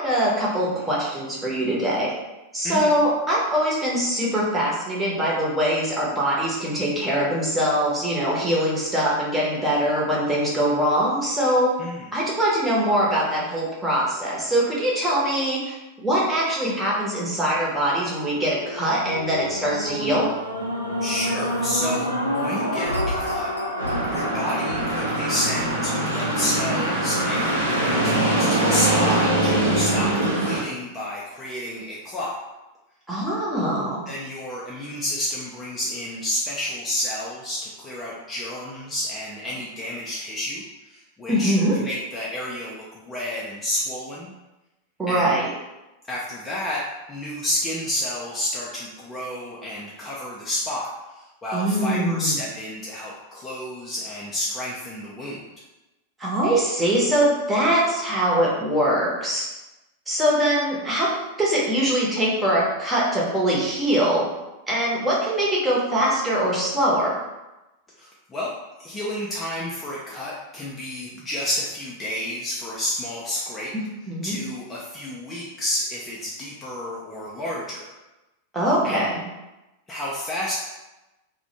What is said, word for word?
A couple questions for you today. Mhm. So, I've always been super fascinated by the ways our bodies can take care of themselves, you know, healing stuff and getting better when things go wrong. So, Mm. I just want to know more about that whole process. So, could you tell me what actually happens inside our bodies when we get a cut and then it starts to heal? Sure. So when you get a cut, your body quickly sends blood cells and proteins to the spot to stop the bleeding by creating a clot. Oh, Then your immune system brings in special cells to clear out germs and any damaged tissue, which hmm, can make the area look red and swollen. And right. after that, new skin cells start to grow and cover the spot, while fibers Mm. step in to help close and strengthen the wound. I see. So that's how it works. So then, how long does it usually take for a cut to fully heal? And what can make it go faster or slower? Well, healing time for a cut can be just a few days for a small scrape Mhm. to a few weeks if it's deeper or larger. Okay. And how fast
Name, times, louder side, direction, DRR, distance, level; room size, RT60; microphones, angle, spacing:
voice 1, 0.0-2.1 2.5-11.7 12.1-20.3 33.1-34.0 41.3-41.8 45.0-45.5 51.5-52.4 56.2-59.5 60.1-61.1 61.4-64.2 64.7-67.2 73.7-74.4 78.5-79.2, right 1 dB, 10° right, -6 dB, 0.8 m, -22 dB
voice 2, 2.6-3.0 11.8-12.1 21.0-23.5 23.8-32.3 34.1-44.3 45.1-45.3 46.1-46.8 47.1-55.4 68.0-68.5 68.8-73.7 74.2-77.9 78.8-79.1 79.9-80.5, left 1 dB, 20° left, -5 dB, 0.4 m, -30 dB
sound 1, 17.8-28.1 28.7-28.8, equal, 85° left, 0.4 m, -30 dB
sound 2, 23.8-30.6, right 1 dB, 80° right, 0.6 m, -23 dB
2.4 x 2.1 x 2.7 m, 1.0 s
figure-of-eight pair, 90°, 0 cm